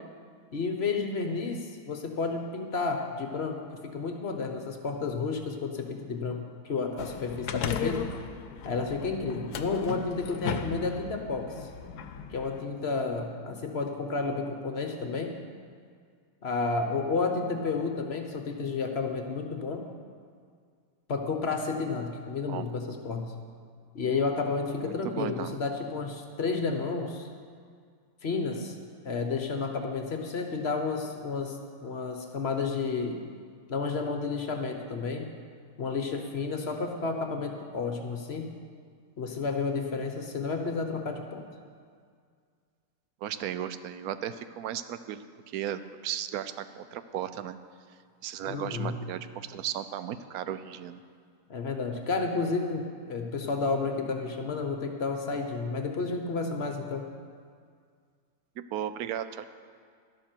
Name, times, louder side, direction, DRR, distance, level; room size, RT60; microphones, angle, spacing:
voice 1, 0.5-8.1 8.6-11.7 12.3-15.3 16.4-19.9 21.1-23.3 23.9-27.3 28.2-28.8 29.0-33.2 33.7-35.3 35.8-38.5 39.2-41.4 48.4-49.0 51.5-57.0, left 4 dB, 45° left, 4 dB, 1.1 m, -31 dB
sound 1, 7.0-12.6, left 7 dB, 80° left, 1.2 m, -36 dB
voice 2, 24.8-25.5 43.2-47.6 48.2-51.0 58.6-59.5, right 10 dB, 75° right, 12 dB, 1.0 m, -35 dB
12.0 x 11.5 x 4.5 m, 2.1 s
omnidirectional pair, 1.7 m